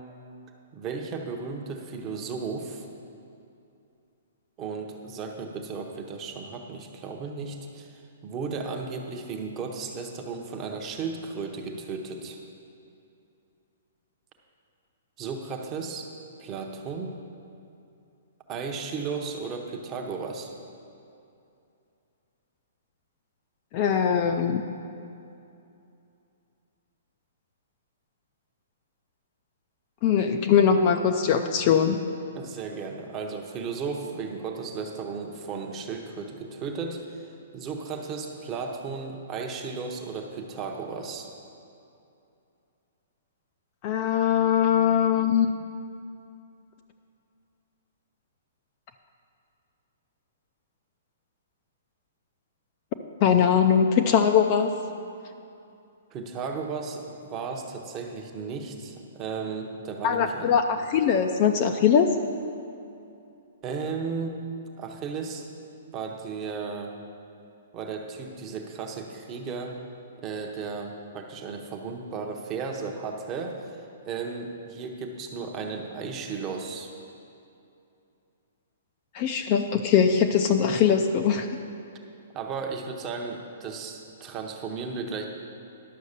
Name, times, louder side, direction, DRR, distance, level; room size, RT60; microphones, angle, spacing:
voice 1, 0.7-2.9 4.6-12.4 15.2-16.1 16.4-17.2 18.5-20.5 32.3-41.3 56.1-60.5 63.6-64.4 64.8-65.5 65.9-67.0 67.7-69.8 70.2-76.9 82.3-85.3, right 5 dB, 20° right, 2 dB, 0.8 m, -35 dB
voice 2, 23.7-24.6 30.0-32.0 43.8-45.5 53.2-54.7 60.0-62.1 79.1-81.5, left 7 dB, 25° left, 6 dB, 0.4 m, -21 dB
11.0 x 6.4 x 6.6 m, 2.7 s
hypercardioid pair, 170°, 0 cm